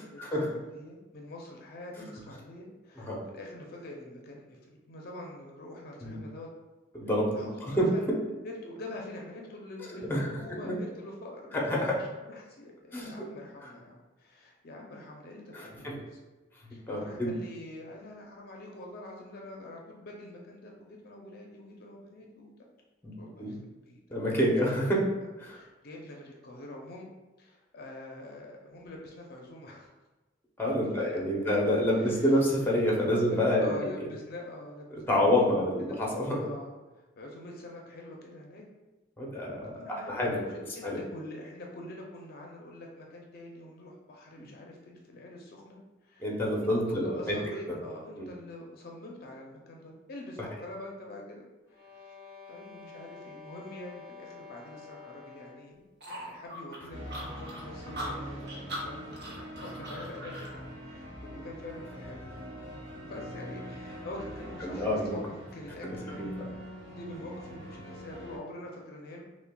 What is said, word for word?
إسماعيلية، من مصر لحد الإسماعيلية، في أها. الآخر نفاجأ إن المكان قفل. قمنا طبعًا روّحنا لصاحبنا إمم. دوّة، اتضربتوا. "حصل إيه فعلًا؟ أنتم" جابها فينا إحنا، "أنتم اللي اللي فتحتوها، أنتم اللي فقر." "يا حسي يا عم ارحمنا يا عم، يا عم ارحمنا قِلّة الأدب بس." آه. فراح قال أنت لي قال: "لا، لا حرام عليكم والله العظيم ده أنا أنا كنت باجي المكان ده وجيت أنا وولادي وجيت أنا وبناتي وبتاع." قُلت له: "الله يخرب بيتك." سمكية. جبنا جِبنا من القاهرة، المهم آآ، المهم لبّسناه في عزومة. آه، ده أنت يعني أنت ل لبّستنا في سفرية، فلازم لب بقى آه، يعني لبّسناه آه، لبّسناه في تعوّضنا عن عزومة اللي كده حصل. آه، عزومة سمك حلوة كده هناك. آه، ده دي طبعًا أحلى بقى حاجة في عارف أنت أنت الإسماعيلية. كل إحنا كلّنا كنا قعدنا نقول لك مكان تاني ونروح بحر مش عارف فين، في العين السخنة. أنت اللي أنت فضلت كنت أصرّيت كده. آه، أنت إمم. اللي صمّمت على المكان ده، البس بقى صحيح. طالما أنت بقى كده فاهم، ومش عارف إيه. المهم يعني في الآخر بعدين الصراحة الراجل يعني يعني حَب يودّينا المكان ده برضه بس يعني فاهم، رُحنا ساعتها في الآخر والمكان فعلًا يعني بس يعني هو كان كان كان بصراحة آه، بس الموقف موقف كانت أجمل سخيف فعلًا. دي من المواقف اللي مش هننساها طول عمرنا فاكرينها له.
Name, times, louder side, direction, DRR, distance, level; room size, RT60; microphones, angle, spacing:
voice 1, 0.0-6.5 7.3-8.1 8.4-16.2 16.7-22.5 23.2-23.6 23.9-24.0 24.5-24.6 24.9-25.0 25.5-27.1 27.4-29.9 30.8-31.5 32.0-32.3 33.2-36.0 36.4-38.6 39.2-52.1 52.5-55.8 56.1-62.2 63.1-69.2, left 1 dB, 55° left, 0 dB, 0.5 m, -45 dB
voice 2, 6.9-8.2 10.1-10.2 10.6-10.7 11.5-12.0 12.9-13.1 15.5-16.0 16.9-17.3 23.0-23.6 24.1-25.0 25.4-25.6 30.6-33.9 35.1-36.5 39.2-40.4 40.8-41.0 46.2-47.3 48.2-48.3 50.4-50.5 64.6-65.2, equal, 10° left, -3 dB, 0.6 m, -28 dB
sound 1, 51.7-55.8, left 4 dB, 15° right, 1.0 m, -49 dB
sound 2, 56.0-60.5, equal, 60° right, 0.8 m, -40 dB
sound 3, 56.9-68.4, equal, 85° right, 1.1 m, -43 dB
5.7 x 2.1 x 2.2 m, 1.1 s
head